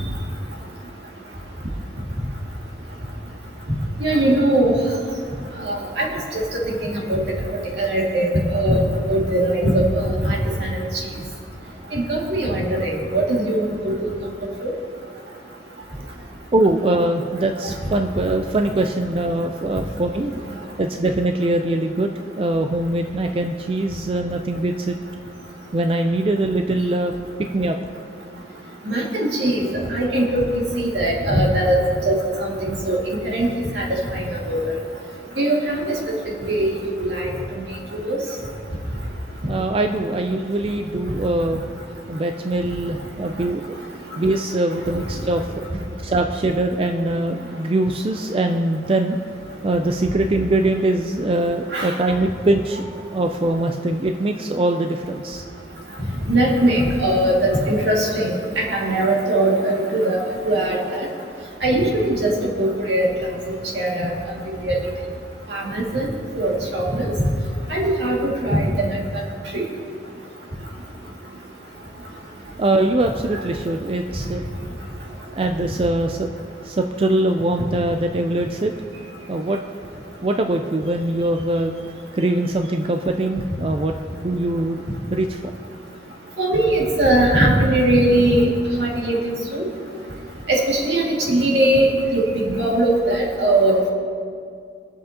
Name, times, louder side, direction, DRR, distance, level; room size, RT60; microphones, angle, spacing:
voice 1, 4.0-4.7 5.6-6.1 6.7-7.2 7.8-10.8 11.9-14.1 14.6-14.7 28.9-30.4 30.8-33.5 33.7-34.8 35.4-35.7 36.4-37.3 37.9-38.2 51.7-51.9 56.3-60.2 60.4-61.1 61.6-63.1 63.7-64.1 64.6-64.8 65.5-66.1 66.4-67.1 67.7-69.0 69.5-69.6 86.4-88.5 88.8-89.6 90.5-93.9, right 1 dB, 75° right, -3 dB, 2.2 m, -20 dB
voice 2, 16.5-20.3 20.8-25.0 25.7-27.1 27.5-27.8 39.5-41.6 42.1-43.8 44.2-45.4 45.7-49.2 49.6-55.5 72.6-74.4 75.4-76.3 76.6-78.7 79.3-79.6 80.2-81.7 82.1-83.9 84.2-84.8 85.1-85.5, right 1 dB, 30° right, 5 dB, 0.4 m, -22 dB
22.0 x 7.5 x 2.9 m, 2.3 s
head